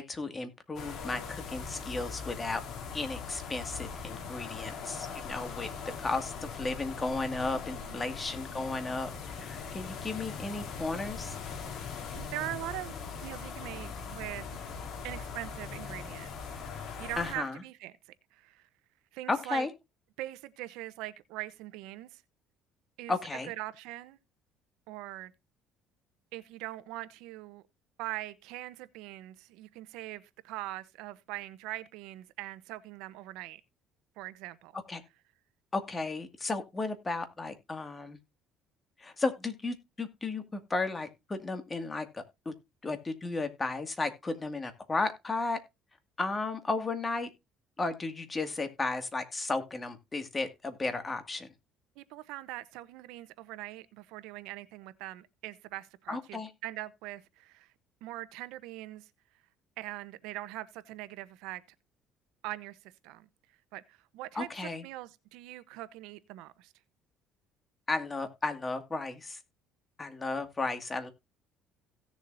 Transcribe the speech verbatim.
to improve my cooking skills without inexpensive ingredients. You know, with the cost of living going up, inflation going up. Can you give me any pointers? There are a lot of meals you can make with inexpensive ingredients. You don't have to Uh-huh. be fancy. Things like Okay. basic dishes like rice and beans is a good Okay. option. Or if you don't want to buy cans of beans, you can save the cost of buying dried beans and soaking them overnight, for example. Okay. Okay. So what about like um so do you do, do you prefer like putting them in like a do- or do do you advise like putting them in a crock pot um overnight? Or do you just advise like soaking them? Is that a better option? People have found that soaking the beans overnight before doing anything with them is the best approach. You Okay. end up with more tender beans and they don't have such a negative effect on your system. But what types of Okay. meals do you cook and eat the most? I love I love rice. I love rice. I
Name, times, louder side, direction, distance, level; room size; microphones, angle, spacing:
voice 1, 0.0-2.6 2.9-5.7 6.0-11.4 17.2-17.6 19.3-19.7 23.1-23.5 34.9-35.0 35.7-38.2 39.0-42.5 42.8-45.6 46.2-47.3 47.8-51.5 56.1-56.5 64.4-64.8 67.9-69.4 70.0-71.1, left 3 dB, 20° left, 2.1 m, -34 dB
sound 1, 0.7-17.3, left 5 dB, 55° left, 4.0 m, -41 dB
voice 2, 7.7-8.1 12.0-14.7 15.0-16.3 16.7-17.9 18.3-18.7 19.1-19.7 20.2-22.2 23.0-23.1 23.5-24.2 24.9-25.3 26.3-27.6 28.0-33.6 34.2-34.7 52.0-57.7 58.0-59.1 59.8-61.6 62.4-63.3 63.7-66.7, right 16 dB, 85° right, 0.9 m, -42 dB
16.5 x 7.2 x 2.6 m
cardioid pair, 110°, 0 cm